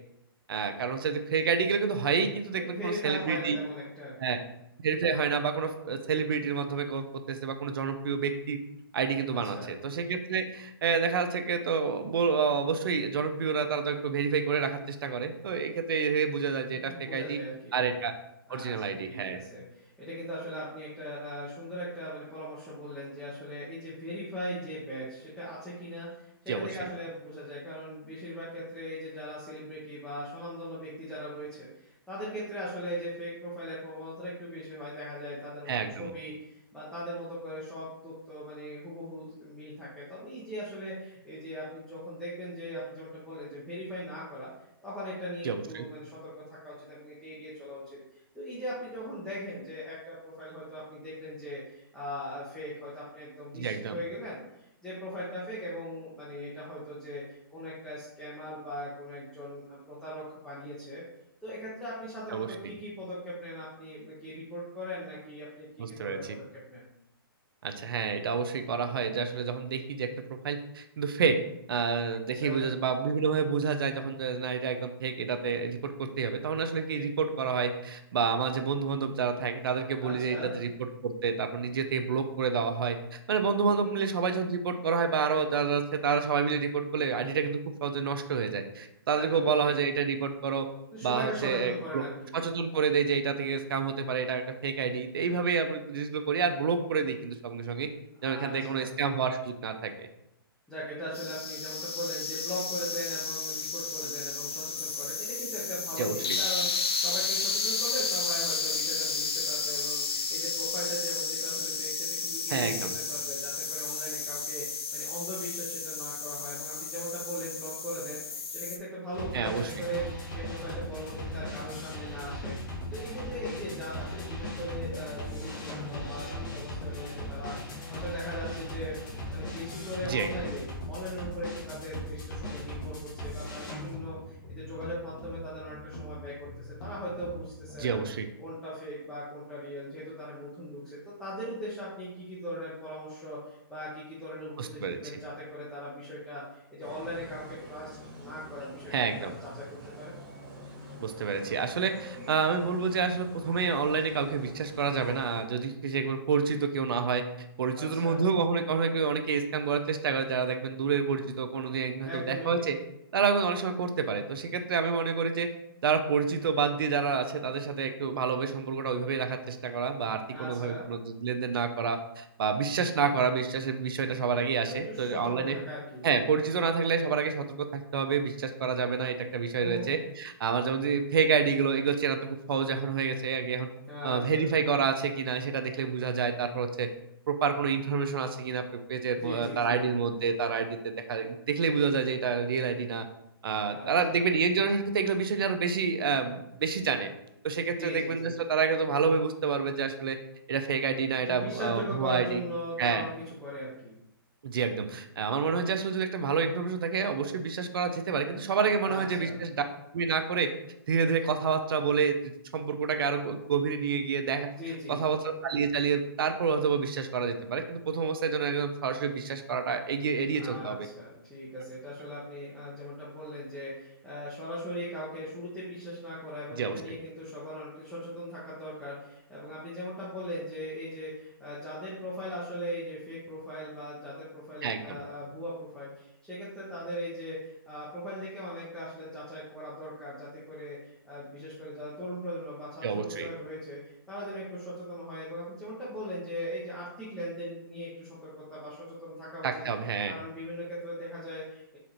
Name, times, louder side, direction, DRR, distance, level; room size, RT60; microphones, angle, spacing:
voice 1, 0.5-3.6 4.2-4.4 4.8-8.6 8.9-17.4 17.7-18.1 18.5-19.4 26.5-26.7 35.7-36.1 45.4-45.9 53.5-54.0 62.3-62.5 65.8-66.4 67.6-71.4 71.7-90.7 91.0-92.0 92.3-97.9 98.2-100.1 106.0-106.4 112.5-112.9 119.3-119.7 130.0-130.3 137.8-138.3 144.6-145.0 148.9-149.3 151.0-157.2 157.6-162.8 163.1-165.5 165.8-175.6 176.0-183.7 184.0-186.9 187.3-188.6 188.9-193.1 193.4-197.1 197.4-200.2 200.5-202.4 202.8-203.0 204.4-209.6 209.9-210.5 210.9-214.5 214.9-220.9 226.5-226.8 234.6-235.0 242.8-243.3 249.4-250.1, right 5 dB, 65° right, 7 dB, 0.5 m, -28 dB
voice 2, 2.5-4.4 9.4-9.7 16.7-17.8 18.5-18.7 19.1-44.5 44.8-57.2 57.5-61.0 61.4-66.4 66.7-66.9 72.3-72.6 76.9-77.0 80.0-80.5 83.7-84.0 89.1-89.7 90.9-92.3 98.2-98.9 100.7-127.5 127.9-128.9 129.3-138.0 138.4-149.7 150.0-150.1 157.8-158.2 162.0-162.6 170.3-170.9 174.7-176.0 179.6-179.9 183.9-184.5 189.2-189.8 193.7-194.3 197.8-198.3 201.2-203.9 208.8-209.4 214.5-215.0 220.3-249.6 250.1-251.8, equal, 5° left, -10 dB, 0.8 m, -39 dB
sound 1, 101.1-118.8, left 4 dB, 85° left, 0.5 m, -32 dB
sound 2, 119.1-138.1, left 1 dB, 55° left, 1.1 m, -38 dB
sound 3, 146.8-155.4, right 1 dB, 25° right, 0.8 m, -47 dB
4.0 x 2.5 x 2.9 m, 0.83 s
hypercardioid pair, 140°, 13 cm